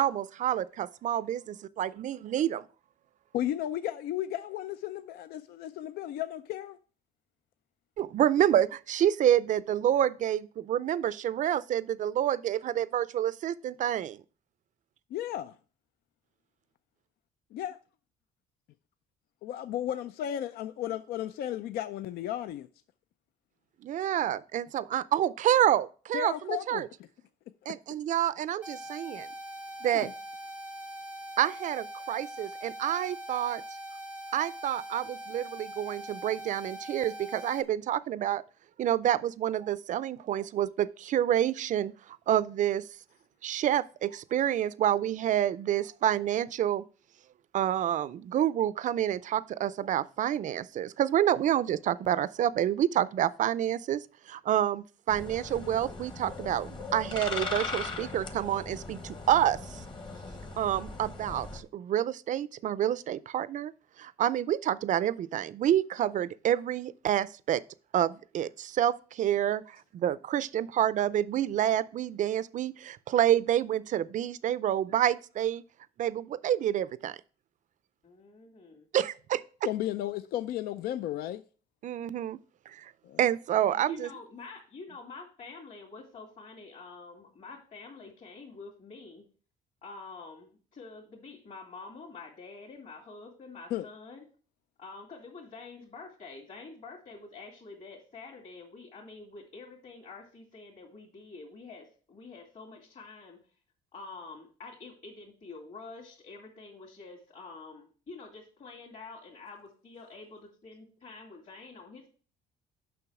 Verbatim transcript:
I almost hollered because small businesses like me need them. Well, you know, we got we got one that's in the that's, that's in the building. Y'all know Carol? Remember, she said that the Lord gave, remember, Sherelle said that the Lord gave her that virtual assistant thing. Yeah. Yeah. Well, but what I'm saying, what I'm, what I'm saying is we got one in the audience. Yeah. And so, I, oh, Carol, Carol, Carol from the church. and, and y'all, and I'm just saying that I had a crisis and I thought, I thought I was literally going to break down in tears because I had been talking about, you know, that was one of the selling points was the curation of this chef experience while we had this financial um, guru come in and talk to us about finances. Because we're not, we don't just talk about ourselves, baby. We talked about finances, um, financial wealth. We talked about, I had a virtual speaker come on and speak to us um, about real estate, my real estate partner. I mean, we talked about everything. We covered every aspect of it. Self-care, the Christian part of it. We laughed, we danced, we played. They went to the beach. They rode bikes. They, baby, what they did everything. Mm-hmm. It's gonna be in no. It's gonna be in November, right? Mm-hmm. And so I'm you just, know, my, you know, my family was so funny. Um, my family came with me, um, to the beach. My mama, my daddy, my husband, my son. Um, because it was Zane's birthday. Zane's birthday was actually that Saturday, and we, I mean, with everything R C saying that we did, we had we had so much time. Um, I it, it didn't feel rushed. Everything was just, um, you know, just planned out, and I was still able to spend time with Zane on his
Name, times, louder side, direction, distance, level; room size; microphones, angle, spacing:
voice 1, 0.0-1.4 1.8-2.6 8.0-14.2 23.8-26.9 27.7-29.3 29.8-30.1 31.4-33.6 34.3-38.4 38.8-41.9 42.3-42.8 43.4-46.8 47.5-59.8 60.6-63.7 64.0-67.6 67.9-75.6 76.0-77.2 78.9-79.4 81.8-82.4 82.7-82.9 83.2-84.1, right 11 dB, 50° right, 0.4 m, -28 dB
voice 2, 3.3-6.8 15.1-15.5 17.5-17.7 19.4-22.7 26.1-26.8 27.6-27.7 30.0-30.1 79.6-81.4 83.0-83.2 93.7-93.9, left 12 dB, 65° left, 0.4 m, -34 dB
sound 1, 28.6-37.6, right 1 dB, 5° right, 0.6 m, -42 dB
sound 2, 55.1-61.6, left 3 dB, 30° left, 1.2 m, -39 dB
voice 3, 78.0-78.9 83.7-89.3 89.8-94.2 94.8-103.4 103.9-112.1, left 3 dB, 45° left, 2.6 m, -47 dB
6.9 x 5.7 x 4.8 m
cardioid pair, 110°, 17 cm